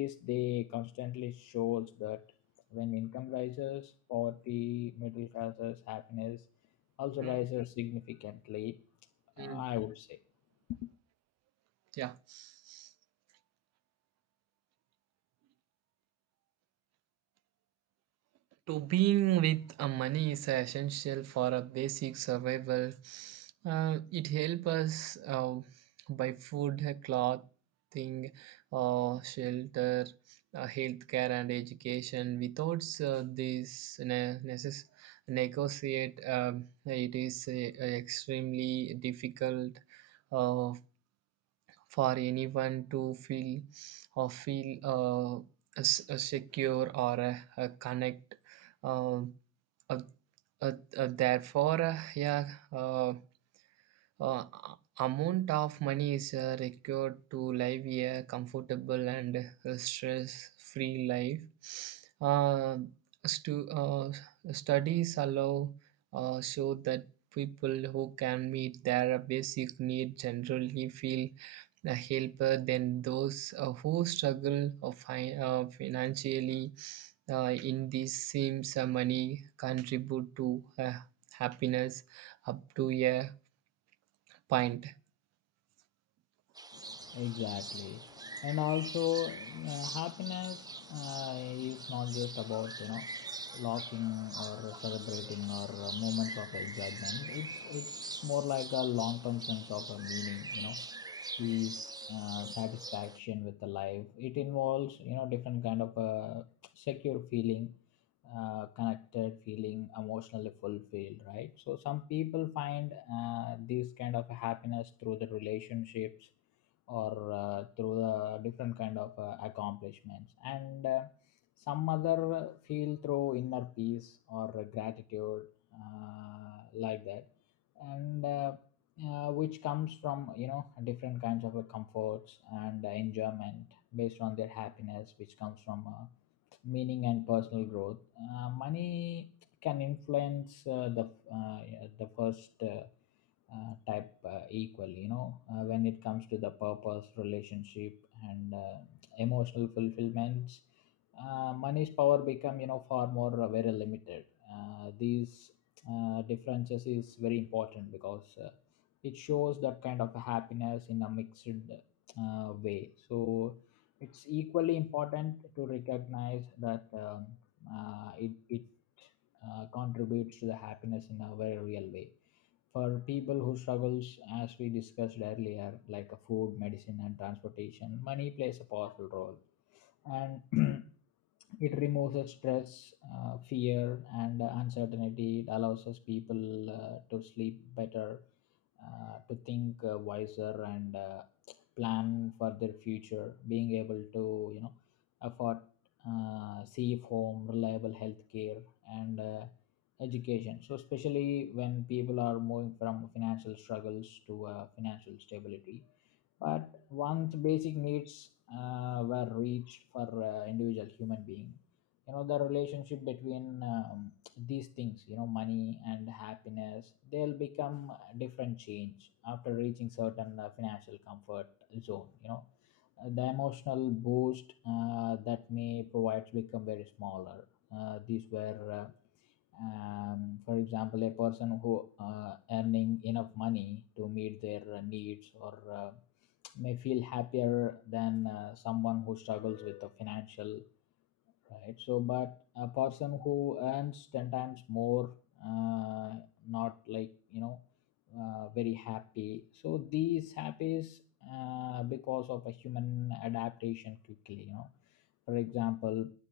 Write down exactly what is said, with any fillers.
They constantly shows that when income rises, poverty, middle classes, happiness also rises significantly. Uh, I would say. Yeah. To being with a money is essential for a basic survival. Uh, it helps us uh, buy food, clothing, uh, shelter, uh, healthcare, and education. Without uh, this ne- necess- negotiate, um, it is uh, extremely difficult uh, for anyone to feel or feel uh, s- uh, secure or uh, uh, connect uh, uh, uh, uh, therefore uh, yeah uh, uh, amount of money is uh, required to live a comfortable and uh, stress free life. uh, stu- uh, Studies allow uh, show that people who can meet their basic needs generally feel a helper than those uh, who struggle uh, fi- uh, financially. Uh, in this seems uh, money contribute to uh, happiness up to a point. Exactly. And also, uh, happiness uh, is not just about, you know, laughing or celebrating or uh, moments of enjoyment. It's it's more like a long term sense of a meaning, you know, peace, uh, satisfaction with the life. It involves, you know, different kind of a secure feeling, uh, connected feeling, emotionally fulfilled, right? So some people find uh, this kind of happiness through the relationships or uh, through the different kind of uh, accomplishments, and uh, some other feel through inner peace or gratitude, uh, like that. And uh, uh, which comes from, you know, different kinds of uh, comforts and uh, enjoyment based on their happiness, which comes from uh, meaning and personal growth. Uh, money can influence uh, the uh, yeah, the first uh, uh, type uh, equally, you know, uh, when it comes to the purpose, relationship, and uh, emotional fulfillments. Uh, money's power become, you know, far more uh, very limited. Uh, these uh, differences is very important because uh, it shows that kind of happiness in a mixed uh, way. So it's equally important to recognize that um, uh, it, it uh, contributes to the happiness in a very real way. For people who struggles, as we discussed earlier, like a food, medicine, and transportation, money plays a powerful role, and it removes the stress, uh, fear, and uh, uncertainty. It allows us people uh, to sleep better, uh, to think uh, wiser, and uh, plan for their future. Being able to, you know, afford uh, safe home, reliable healthcare, and uh, education. So especially when people are moving from financial struggles to uh, financial stability. But once basic needs uh, were reached for uh, individual human being, you know, the relationship between um, these things, you know, money and happiness, they'll become a different change after reaching certain uh, financial comfort zone, you know. Uh, the emotional boost uh, that may provide become very smaller. Uh, these were uh, um, for example, a person who uh, earning enough money to meet their uh, needs, or uh, may feel happier than uh, someone who struggles with the financial, right? So but a person who earns ten times more, uh, not like, you know, uh, very happy. So these happies uh, because of a human adaptation quickly, you know. For example,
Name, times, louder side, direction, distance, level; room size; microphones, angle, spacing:
voice 1, 0.0-2.2 2.7-6.4 7.0-8.8 9.4-10.2 10.8-10.9 86.7-101.0 101.4-106.5 106.7-107.7 108.2-116.3 116.9-121.1 121.6-127.2 127.8-128.6 129.0-136.1 136.6-139.3 139.6-142.9 143.5-150.8 151.1-155.5 155.8-158.5 159.0-161.8 162.1-163.5 164.0-167.4 167.6-168.7 169.0-169.1 169.4-172.1 172.7-179.4 179.7-180.9 181.5-188.2 188.8-194.7 195.2-195.6 196.0-199.5 200.0-205.8 206.4-211.5 212.1-222.4 223.0-227.4 227.7-228.9 229.5-236.0 236.4-240.6 241.5-247.6 248.1-256.1, left 15 dB, 50° left, 0.9 m, -36 dB
voice 2, 11.9-12.9 18.7-25.7 26.1-27.4 27.9-30.1 30.5-40.8 41.9-45.5 45.8-48.2 48.5-49.3 49.9-50.1 50.6-53.2 54.2-62.9 63.2-65.7 66.1-67.1 67.3-81.0 81.3-83.3 84.5-84.9, right 14 dB, 45° right, 0.7 m, -33 dB
sound 1, 86.6-103.2, right 3 dB, 10° right, 0.9 m, -44 dB
9.8 x 9.6 x 8.5 m
hypercardioid pair, 85°, 37 cm